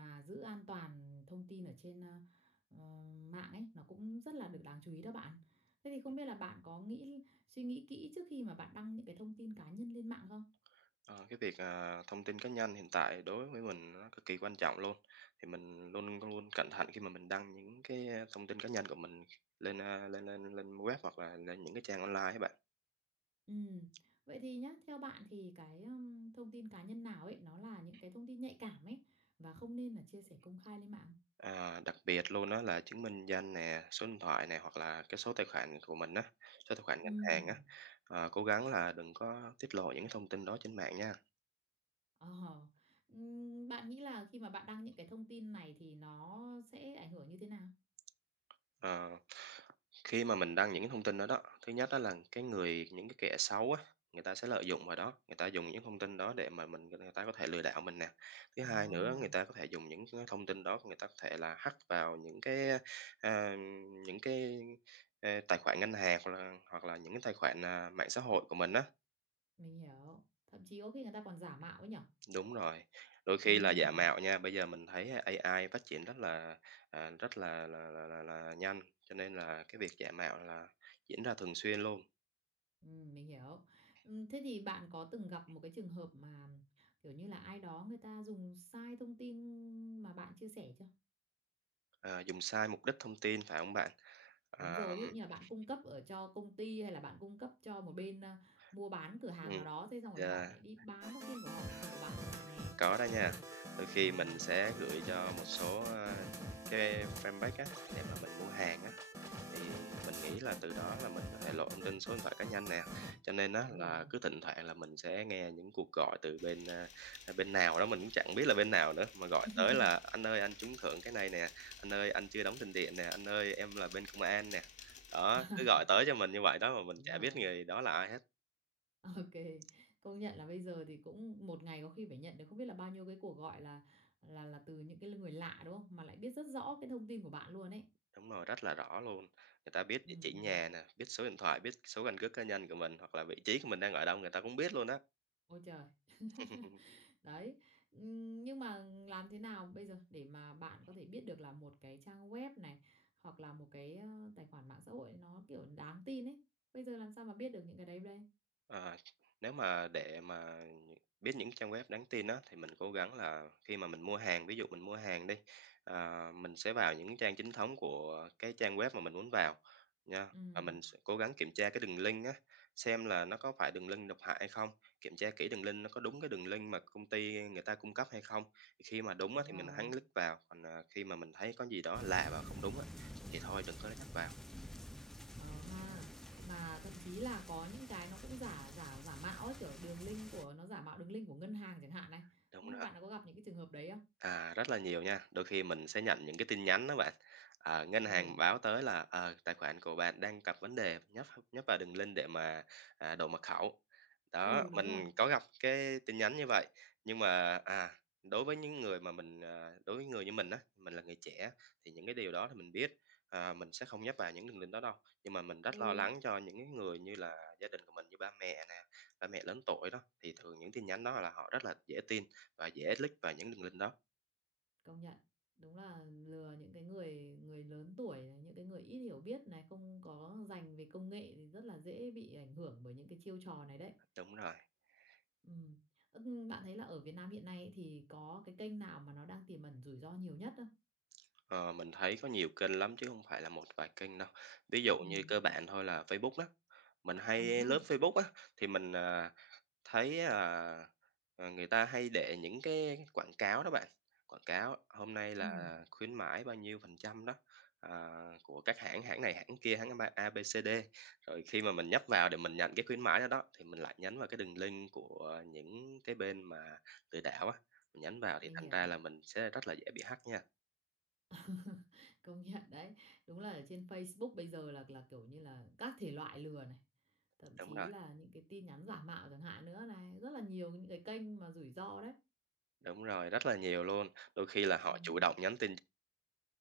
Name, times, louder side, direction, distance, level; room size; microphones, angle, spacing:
voice 1, 0.0-5.4 5.8-10.4 23.5-23.9 24.3-29.0 29.4-31.1 37.0-37.6 42.2-47.7 58.6-59.4 69.6-70.2 70.5-72.0 73.4-74.1 82.8-90.9 94.6-102.8 103.9-104.4 113.6-114.1 119.4-119.9 125.3-125.8 127.0-127.5 129.0-137.9 140.1-140.6 145.5-156.4 156.7-158.3 170.3-170.8 179.3-179.9 185.4-192.2 192.6-194.0 198.0-198.4 204.4-205.0 215.7-216.1 224.8-225.2 225.6-233.9 235.4-235.8 236.1-240.7 245.0-245.4 247.4-247.8 255.4-255.7 268.4-268.9 271.3-276.8 277.4-282.2 284.9-285.3, right 1 dB, 40° right, 1.4 m, -48 dB
voice 2, 11.1-19.2 19.6-22.5 31.4-41.2 48.8-49.7 49.9-68.9 72.3-82.0 92.0-94.3 94.6-95.1 99.4-99.7 100.2-100.5 101.7-101.9 102.8-106.3 106.7-109.0 109.5-128.2 138.2-145.0 158.7-159.0 159.4-161.0 161.2-174.7 175.0-184.3 192.5-192.9 194.2-203.7 204.3-208.0 208.2-212.9 213.3-215.0 215.2-223.9 234.2-234.6 241.5-249.6 249.9-250.9 251.4-253.9 254.3-267.6 267.9-270.4 277.6-277.9 282.8-285.8, right 7 dB, 65° right, 0.4 m, -39 dB
sound 1, 101.0-113.1, right 1 dB, 20° right, 1.3 m, -47 dB
sound 2, 116.4-125.4, left 6 dB, 45° left, 1.3 m, -55 dB
sound 3, 181.9-190.5, equal, 5° left, 0.5 m, -50 dB
14.5 x 4.8 x 2.3 m
head